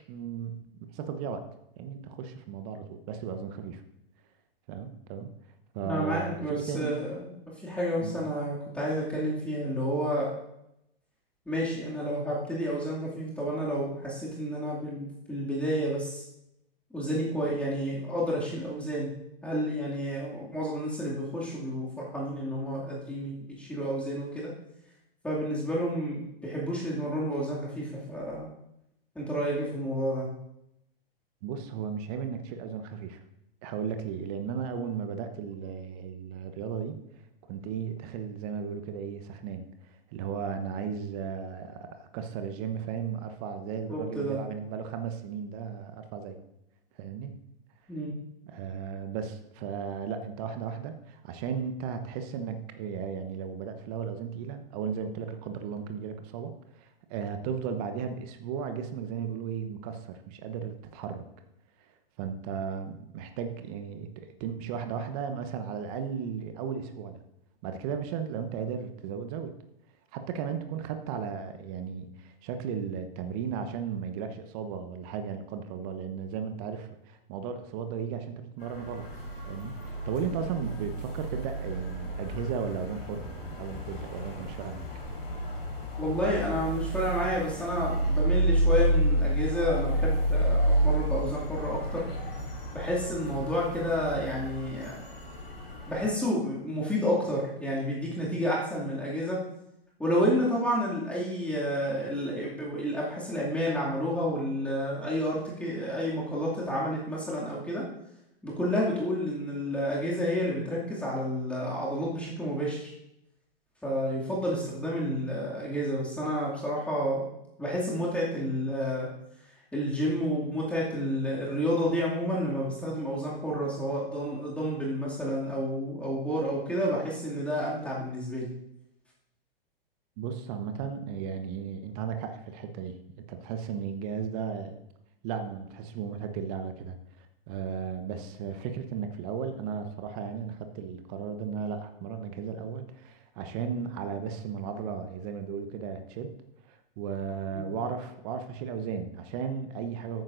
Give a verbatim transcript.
مم، بحس انها تضييع وقت، يعني انت خش في الموضوع على طول بس تبقى اوزان خفيفه. فاهم؟ تمام. انا معاك، ففي بس تاني. آه، في حاجة بس مم. انا كنت عايز اتكلم فيها، اللي هو ماشي انا لو هبتدي اوزان خفيفة، طب انا لو حسيت ان انا بال- في البداية بس اوزاني كويس، يعني اقدر اشيل اوزان، هل يعني معظم الناس اللي بيخشوا بيبقوا فرحانين ان هم قادرين يشيلوا اوزان وكده، فبالنسبة لهم بيحبوش يتمرنوا باوزان خفيفة، فانت رأيك ايه في الموضوع ده؟ بص، هو مش عيب انك تشيل اوزان خفيفه. هقول لك ليه. لان انا اول ما بدات ال- ال- الرياضه دي كنت ايه داخل زي ما بيقولوا كده ايه سخنان، اللي هو انا عايز آه، اكسر الجيم، فاهم؟ ارفع زي بالظبط الراجل اللي ده. بيلعب هناك بقاله خمس سنين ده، ارفع زيه. فاهمني؟ مم. آه بس فلا، انت واحده واحده، عشان انت هتحس انك يعني لو بدات في الاول اوزان تقيله، اولا زي ما قلت لك لا قدر الله ممكن يجيلك اصابه. آه هتفضل بعديها باسبوع جسمك زي ما بيقولوا ايه مكسر، مش قادر تتحرك. فانت محتاج يعني ت- تمشي واحده واحده، مثلا على الاقل اول اسبوع ده. بعد كده مش لو انت قادر تزود زود. حتى كمان تكون خدت على يعني شكل التمرين عشان ما يجيلكش اصابه ولا حاجه لا قدر الله، لان زي ما انت عارف موضوع الاصابات ده يجي عشان انت بتتمرن غلط. فاهمني؟ طب قول لي، انت اصلا بتفكر تبدا يعني اجهزه ولا اوزان حره اول ما تبدا، ولا انت مش فارقه معاك؟ والله انا مش فارقه معايا، بس انا بمل شويه من الاجهزه، انا بحب اتمرن باوزان حره اكتر. بحس الموضوع كده يعني بحسه مفيد اكتر، يعني بيديك نتيجه احسن من الاجهزه. ولو ان طبعا ال- اي ال- الابحاث العلميه اللي عملوها، واي ارتك اي مقالات اتعملت مثلا او كده، كلها بتقول ان الاجهزه هي اللي بتركز على العضلات بشكل مباشر، فيفضل استخدام الأجهزة. بس أنا بصراحة بحس بمتعة ال- الجيم ومتعة ال- الرياضة دي عموما لما بستخدم أوزان حرة، سواء دم- دمبل مثلا أو أو بار أو كده، بحس إن ده أمتع بالنسبة لي. بص عامة يعني انت عندك حق في الحتة دي، انت بتحس ان الجهاز ده لا، ما بتحسش بمتعة اللعبة كده. آه بس فكرة انك في الاول، انا صراحة يعني انا خدت القرار ده ان انا لا هتمرن اجهزة الاول، عشان على بس ما العضلة زي ما بيقولوا كده تشد و- واعرف واعرف اشيل اوزان، عشان اي حاجة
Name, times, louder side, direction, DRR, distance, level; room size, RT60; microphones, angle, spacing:
voice 1, 0.1-1.5 1.8-3.8 4.7-5.3 5.7-6.9 8.0-8.2 31.4-33.2 33.6-37.0 37.5-46.4 47.0-47.4 48.5-61.2 62.2-67.2 67.6-69.6 70.1-79.1 79.5-84.9 130.2-134.8 135.2-146.3 146.6-150.2, right 7 dB, 40° right, 8 dB, 1.0 m, -35 dB
voice 2, 5.8-7.3 7.6-10.3 11.5-16.2 16.9-19.1 19.4-24.5 25.2-28.5 29.2-30.3 43.9-44.4 47.9-48.1 86.0-92.1 92.7-95.0 95.9-99.4 100.0-107.8 108.4-112.9 113.8-117.2 117.6-119.1 119.7-128.5 147.5-147.8, equal, 5° left, -6 dB, 2.4 m, -30 dB
sound 1, 78.6-96.1, right 1 dB, 80° left, 3.5 m, -30 dB
13.0 x 9.1 x 2.6 m, 0.82 s
figure-of-eight pair, 110°, 30 cm